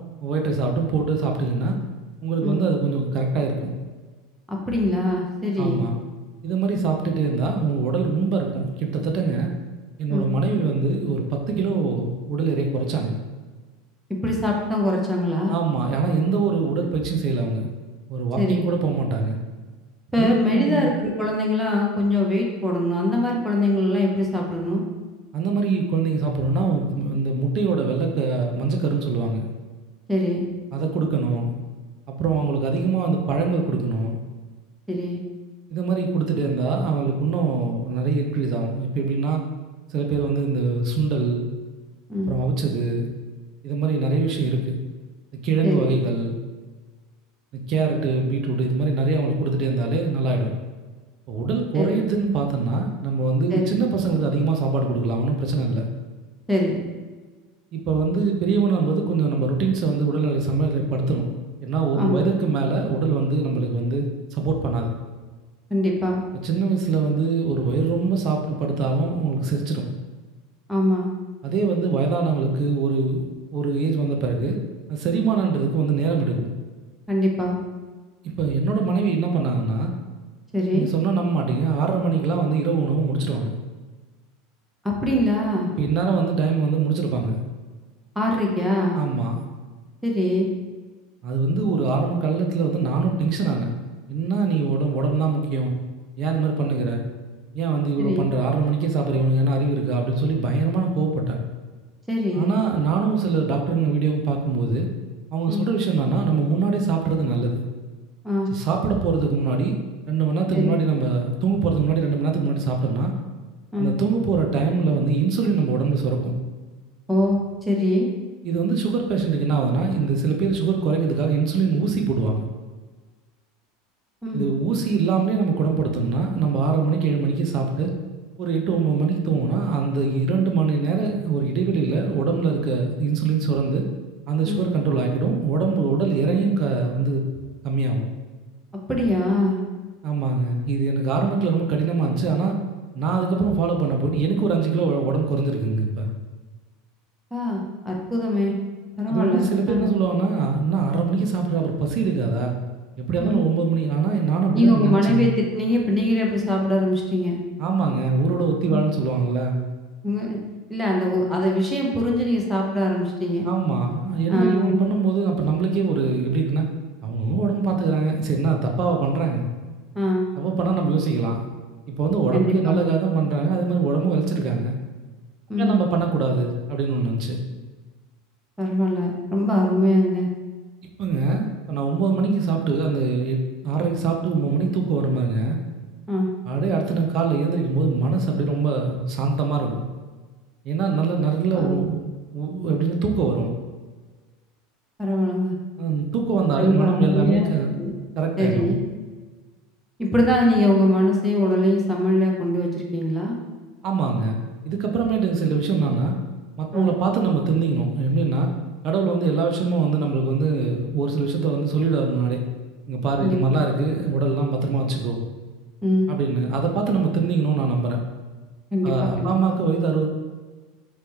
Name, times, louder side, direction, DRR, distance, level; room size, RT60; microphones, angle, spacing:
voice 1, 0.2-1.8 2.2-3.7 5.6-6.0 6.4-9.5 10.0-13.2 15.5-17.7 18.1-19.4 20.2-20.9 25.3-29.5 30.7-31.5 32.1-34.2 35.7-39.4 39.9-41.5 42.2-43.1 43.6-44.8 45.4-46.4 47.5-50.5 51.3-55.9 57.7-61.3 61.6-64.1 64.3-64.9 66.4-69.9 71.4-74.6 74.9-76.5 78.2-79.9 80.7-83.6 85.8-87.4 88.9-89.4 91.2-93.7 94.1-95.7 96.2-97.0 97.5-101.4 102.3-104.9 105.3-107.6 108.5-109.7 110.1-113.1 113.8-116.3 118.4-122.4 124.3-127.9 128.4-133.8 134.3-137.2 137.6-138.1 140.0-142.5 142.9-146.1 149.1-152.6 153.0-155.3 157.6-159.6 163.4-166.7 167.0-169.5 170.4-171.5 171.9-174.8 175.6-177.4 181.0-185.6 186.4-189.8 190.6-192.0 192.3-193.5 195.8-197.7 198.2-198.8 203.8-206.1 206.6-208.5 208.8-212.4 212.9-215.2 216.1-218.0 218.8-220.1, right 4 dB, 45° right, 2 dB, 0.5 m, -23 dB
voice 2, 4.5-5.8 10.1-10.3 14.2-15.5 18.4-18.6 20.1-24.8 30.1-30.5 34.9-35.2 42.1-42.3 45.6-45.9 51.8-52.0 53.5-53.7 56.5-56.8 61.9-62.3 65.7-66.2 70.7-71.1 77.1-77.6 80.5-80.9 84.8-85.7 88.2-89.0 90.0-90.5 98.0-98.3 102.1-102.5 105.5-105.7 108.2-108.5 110.5-110.8 113.7-113.9 117.1-117.4 117.7-118.1 124.2-124.5 134.5-134.6 138.9-139.6 147.3-148.6 149.0-149.9 153.2-153.4 154.5-157.4 158.7-158.8 160.0-160.4 160.7-163.5 164.3-164.7 169.9-170.3 172.3-172.8 175.5-175.8 178.6-180.3 186.1-186.3 191.5-191.8 195.0-195.6 196.6-197.5 197.8-197.9 198.4-198.8 200.0-203.4 206.7-206.9 213.2-213.6 215.8-216.1 218.7-219.4, left 1 dB, 5° right, -2 dB, 0.7 m, -22 dB
3.2 x 3.0 x 2.8 m, 1.3 s
figure-of-eight pair, 75°, 0 cm